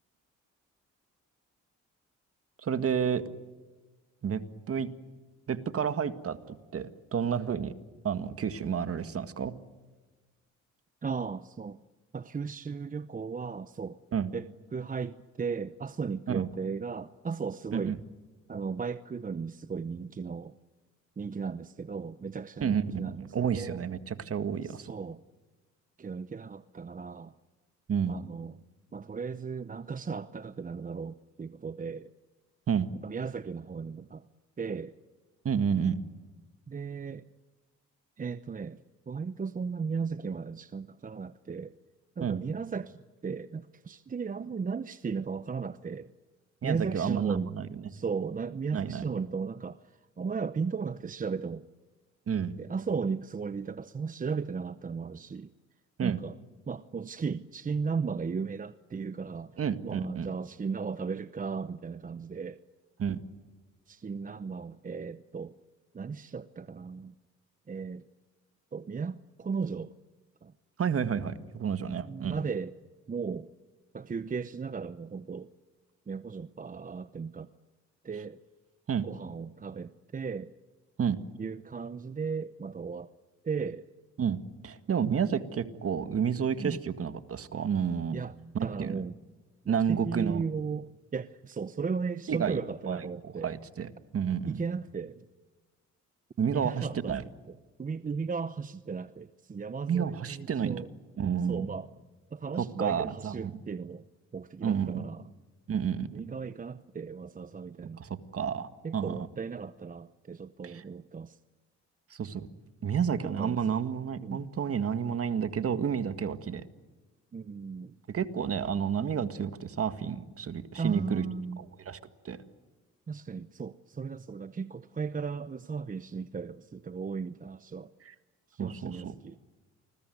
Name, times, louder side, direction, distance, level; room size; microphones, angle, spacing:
voice 1, 2.6-3.2 4.2-4.4 4.7-4.9 5.5-7.7 8.0-9.5 14.1-14.3 16.3-16.5 17.7-18.0 22.6-24.9 27.9-28.1 32.7-32.9 35.4-36.0 42.2-42.4 46.6-47.9 48.7-49.1 52.3-52.6 56.0-56.2 59.6-60.3 63.0-63.2 70.8-72.4 78.9-79.1 81.0-81.2 84.2-88.2 88.5-89.0 89.7-90.4 92.3-92.6 92.9-93.0 93.4-94.6 96.4-97.2 99.9-100.8 101.2-101.7 102.6-103.6 104.6-105.1 105.7-106.2 108.0-109.2 110.6-110.8 112.1-112.5 112.8-116.6 118.1-121.2 121.9-122.0 122.2-122.4 128.1-128.2 128.6-129.1, right 7 dB, 50° right, 1.9 m, -30 dB
voice 2, 11.0-11.8 12.1-14.0 14.3-17.9 18.5-20.5 21.2-23.8 24.6-25.2 26.0-27.3 28.1-28.6 28.9-32.1 33.0-34.3 34.6-34.9 36.7-37.2 38.2-38.8 39.1-41.7 42.2-46.1 46.6-47.5 47.9-51.6 52.6-55.5 56.0-56.4 56.7-59.5 59.8-62.6 63.9-65.5 65.9-67.1 67.7-68.0 68.7-69.9 70.4-70.5 72.0-72.8 73.1-73.5 73.9-75.5 76.1-77.5 78.0-78.4 79.0-80.5 81.4-83.1 83.4-83.9 86.6-86.8 88.1-88.3 88.6-89.2 89.6-93.5 94.5-95.3 96.5-100.9 101.5-101.9 102.3-104.0 104.3-105.2 106.1-108.0 108.8-111.4 113.2-113.8 114.2-114.4 117.3-118.0 120.8-121.7 123.1-127.9 128.5-129.4, right 5 dB, 25° right, 0.8 m, -36 dB
28.5 x 21.0 x 9.4 m
cardioid pair, 90°, 30 cm